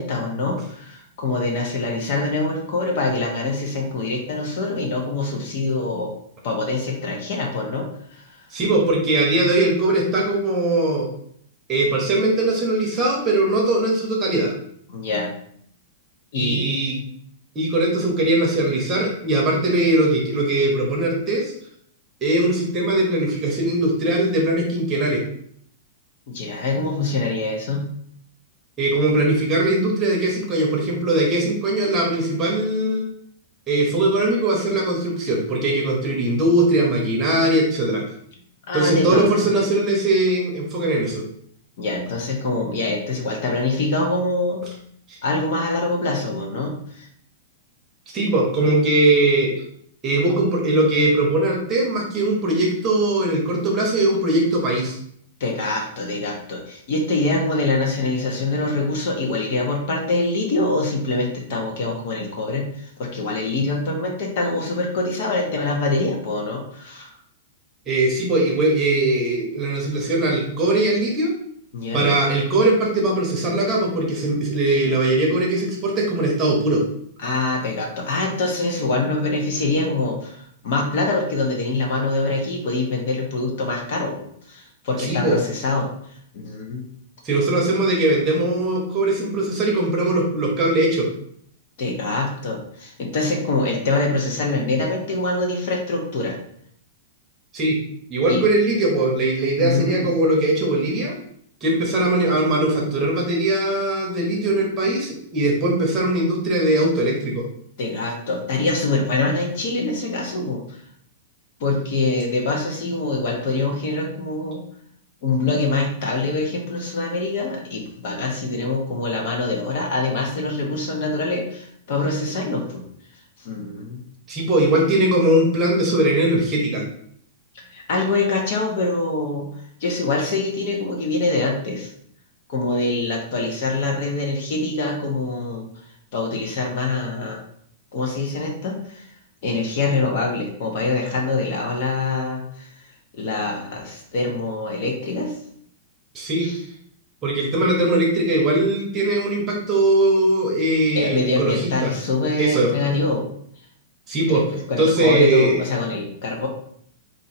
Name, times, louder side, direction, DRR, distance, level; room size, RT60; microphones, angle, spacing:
voice 1, 0.0-6.1 6.4-7.9 8.1-8.4 14.9-15.4 16.3-16.7 26.3-27.8 38.7-39.5 41.8-44.7 45.2-47.1 55.4-67.1 71.7-72.1 74.7-74.8 77.2-85.9 86.3-86.9 91.8-96.4 98.3-98.4 99.6-100.1 107.8-110.6 111.6-114.6 115.2-122.8 123.4-124.0 127.5-129.5 129.8-131.9 132.5-135.6 136.1-137.4 137.9-139.1 139.4-142.7 143.1-145.3 146.4-146.6 150.9-153.3 154.3-154.4 154.7-156.5, left 3 dB, 50° left, 1 dB, 1.1 m, -24 dB
voice 2, 8.5-11.1 11.7-14.5 16.3-17.0 17.5-21.5 22.2-25.2 28.8-33.1 33.7-38.0 38.7-41.2 45.1-45.2 48.1-49.5 50.0-55.0 67.9-71.3 71.9-76.8 85.0-85.4 87.2-91.1 97.5-97.8 98.1-101.1 101.6-107.5 124.3-126.8 146.1-146.5 147.2-151.9 152.4-152.9 154.1-154.4 154.8-155.6, right 1 dB, 20° right, -1 dB, 1.0 m, -20 dB
4.5 x 2.7 x 4.3 m, 0.66 s
supercardioid pair, 165°, 0 cm